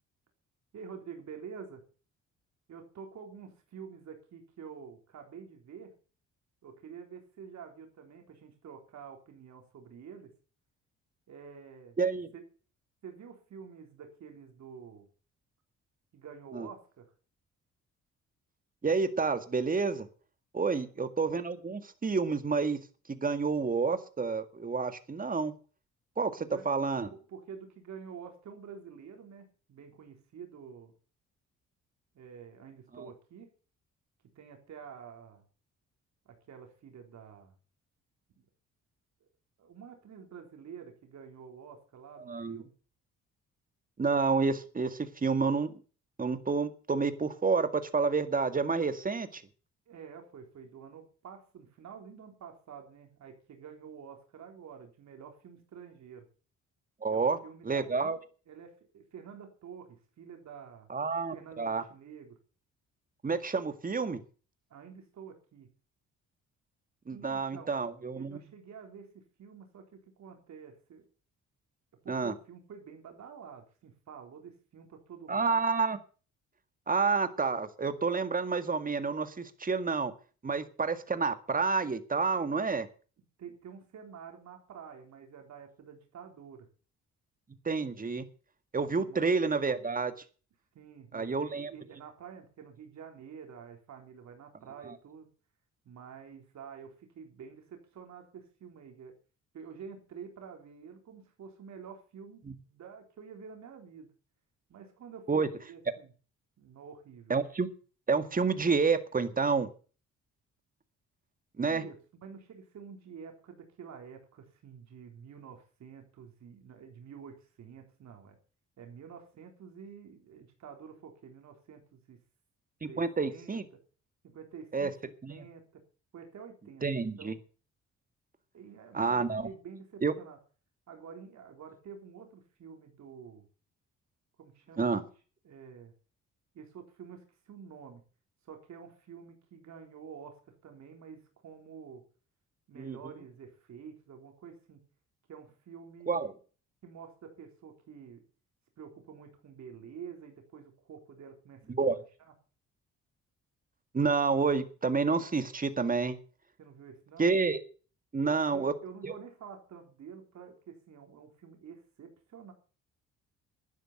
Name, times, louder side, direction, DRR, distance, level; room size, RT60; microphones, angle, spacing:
voice 1, 0.7-1.8 2.7-5.9 6.6-10.3 11.3-12.0 12.3-12.4 13.0-15.1 16.1-17.1 20.7-21.1 26.4-26.7 27.3-30.9 32.1-33.5 34.4-35.4 36.3-37.5 39.6-42.7 49.9-56.3 57.1-58.2 58.5-60.9 61.3-62.4 64.7-65.7 67.1-67.8 68.1-71.1 72.0-75.6 83.4-86.7 88.9-89.3 90.7-95.3 95.9-99.2 99.5-104.1 104.7-106.1 106.6-107.3 111.6-112.0 112.2-118.4 118.8-122.2 122.9-123.0 123.3-123.6 124.2-124.9 125.3-125.8 126.1-127.4 128.5-130.4 130.9-133.5 134.4-135.1 135.4-135.9 136.5-138.0 138.4-142.0 142.7-144.8 145.3-146.3 146.8-148.2 148.8-152.3 156.6-157.3 158.3-162.5, right 7 dB, 65° right, 4 dB, 3.7 m, -48 dB
voice 2, 12.0-12.3 16.5-16.7 18.8-20.1 20.5-22.8 23.1-25.5 26.2-27.1 42.3-42.6 44.0-45.7 46.2-49.4 57.0-57.4 57.6-58.2 60.9-61.8 63.2-64.2 67.1-68.4 72.1-72.3 75.3-76.0 76.9-80.1 80.4-82.9 87.7-88.2 88.7-90.1 91.1-91.7 94.8-95.0 102.5-102.6 105.3-105.5 107.3-107.7 108.1-109.7 111.6-111.8 122.8-123.6 124.7-124.9 125.2-125.4 126.8-127.4 128.9-129.5 130.0-130.1 134.8-135.0 142.8-143.0 146.1-146.3 151.7-152.0 153.9-156.2 157.2-157.6 158.1-158.7 159.0-159.1, right 4 dB, 30° right, 11 dB, 2.0 m, -29 dB
12.0 x 10.0 x 7.9 m, 0.38 s
cardioid pair, 90°, 30 cm